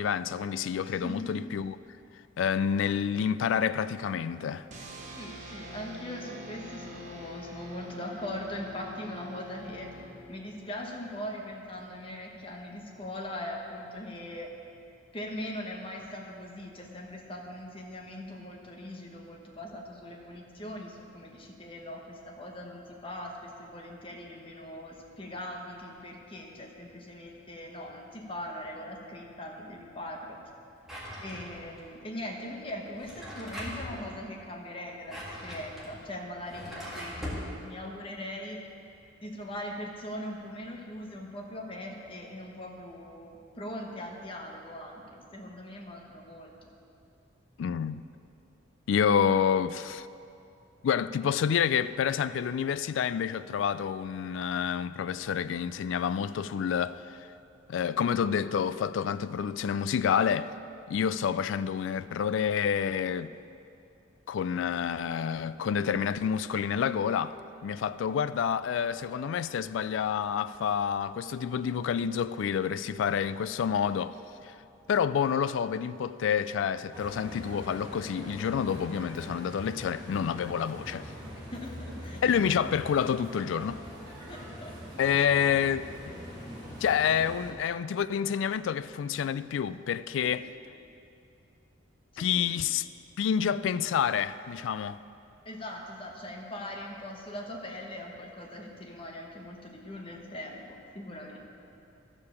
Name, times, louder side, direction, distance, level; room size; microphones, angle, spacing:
voice 1, 0.0-1.8 2.4-4.7 47.6-48.0 48.9-50.1 50.8-57.2 57.7-60.5 60.9-63.3 64.3-74.1 74.4-74.6 74.9-81.1 82.2-83.8 85.0-85.9 86.8-90.5 92.2-92.8 93.2-95.0, left 7 dB, 75° left, 0.3 m, -28 dB
voice 2, 0.8-1.2 5.2-10.0 10.3-14.5 15.1-30.4 31.2-38.6 39.2-46.7 81.5-82.2 84.3-84.8 85.1-85.2 90.2-90.4 92.1-92.5 95.4-101.4, left 1 dB, 30° left, 1.1 m, -41 dB
sound 1, 4.7-10.6, equal, 40° right, 1.1 m, -45 dB
Drawer open or close, 30.8-31.8 32.9-34.0 34.8-37.5, equal, ahead, 1.8 m, -40 dB
calle peatonal, 76.9-87.5, equal, 25° right, 2.3 m, -43 dB
13.5 x 4.9 x 7.0 m
head